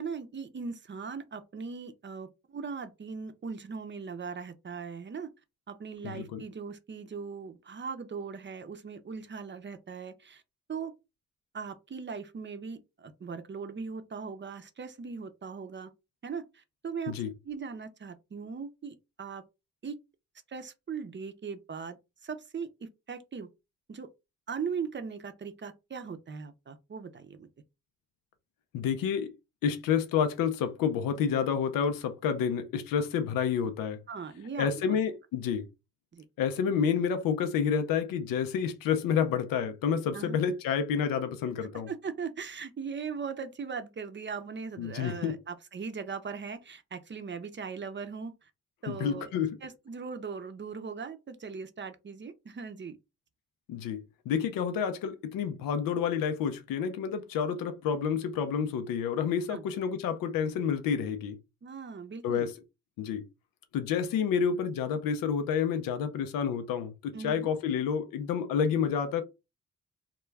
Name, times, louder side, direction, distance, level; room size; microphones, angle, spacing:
voice 1, 0.0-5.3 5.7-10.4 10.7-10.9 11.5-15.9 16.2-17.2 17.4-19.4 19.8-20.0 20.5-22.0 22.2-23.5 23.9-24.1 24.5-27.5 34.1-35.0 36.1-36.2 40.1-40.4 41.9-48.3 48.8-49.3 49.6-53.0 59.5-59.6 61.6-62.5 67.1-67.5, right 5 dB, 35° right, 0.6 m, -39 dB
voice 2, 6.0-6.4 17.1-17.3 28.7-29.3 29.6-34.0 34.6-35.7 36.4-41.9 44.8-45.3 48.9-49.6 53.7-54.0 54.3-61.4 62.2-62.5 63.0-63.2 63.7-69.2, left 7 dB, 90° left, 0.5 m, -29 dB
2.3 x 2.2 x 3.2 m
supercardioid pair, 45°, 33 cm